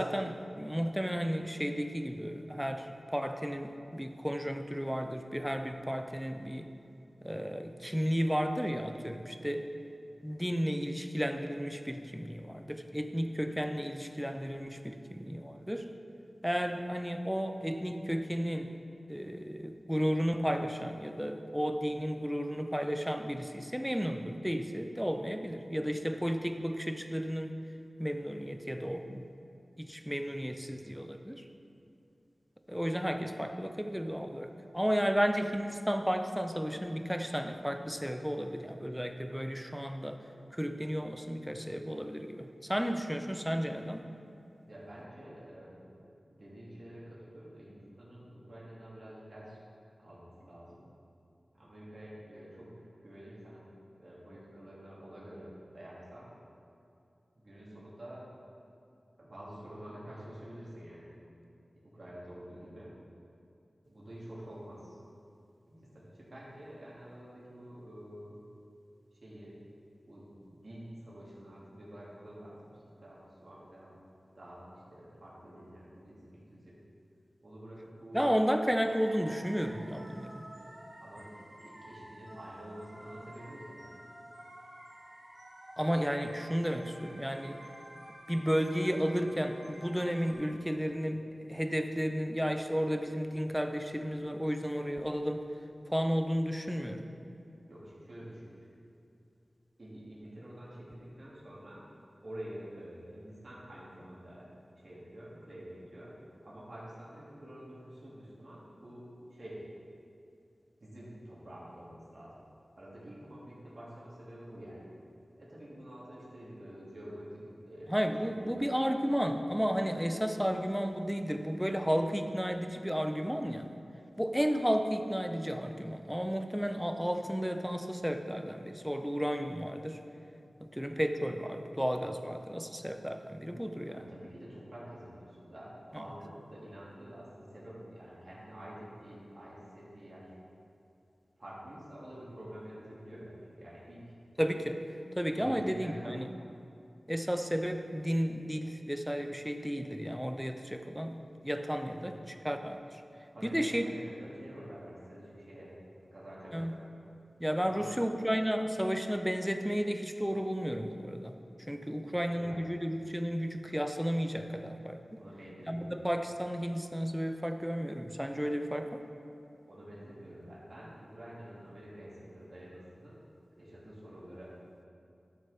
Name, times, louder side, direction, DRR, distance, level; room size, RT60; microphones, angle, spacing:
voice 1, 0.0-6.7 7.2-9.7 10.2-15.9 16.4-18.7 19.1-27.6 28.0-29.2 29.8-31.5 32.7-40.2 40.5-44.1 78.1-80.4 85.8-87.6 88.3-95.4 95.9-97.1 117.9-123.7 124.2-130.0 130.6-134.0 135.9-136.0 144.4-144.8 145.2-146.3 147.1-152.2 152.4-153.0 153.4-153.9 156.5-156.8 157.4-161.4 161.7-165.2 165.7-169.0, equal, ahead, 6 dB, 0.6 m, -33 dB
voice 2, 44.6-49.6 50.0-50.9 51.5-53.6 54.0-56.3 57.3-58.3 59.2-61.2 61.8-62.9 63.8-65.0 65.7-68.4 69.2-69.6 70.1-73.9 74.3-76.7 77.4-78.2 81.0-83.9 97.7-98.8 99.8-101.9 102.2-104.5 104.7-109.7 110.8-112.4 112.8-114.9 115.4-117.9 118.2-118.5 133.9-140.4 141.4-144.1 145.3-146.2 151.8-152.2 153.3-155.8 156.1-156.9 157.6-157.8 162.0-162.7 165.1-166.0 169.7-173.2 173.6-174.5, equal, 55° right, -8 dB, 2.5 m, -48 dB
sound 1, 78.8-90.3, right 1 dB, 75° right, 2.0 m, -51 dB
12.0 x 6.5 x 4.3 m, 2.5 s
wide cardioid pair, 70°, 0 cm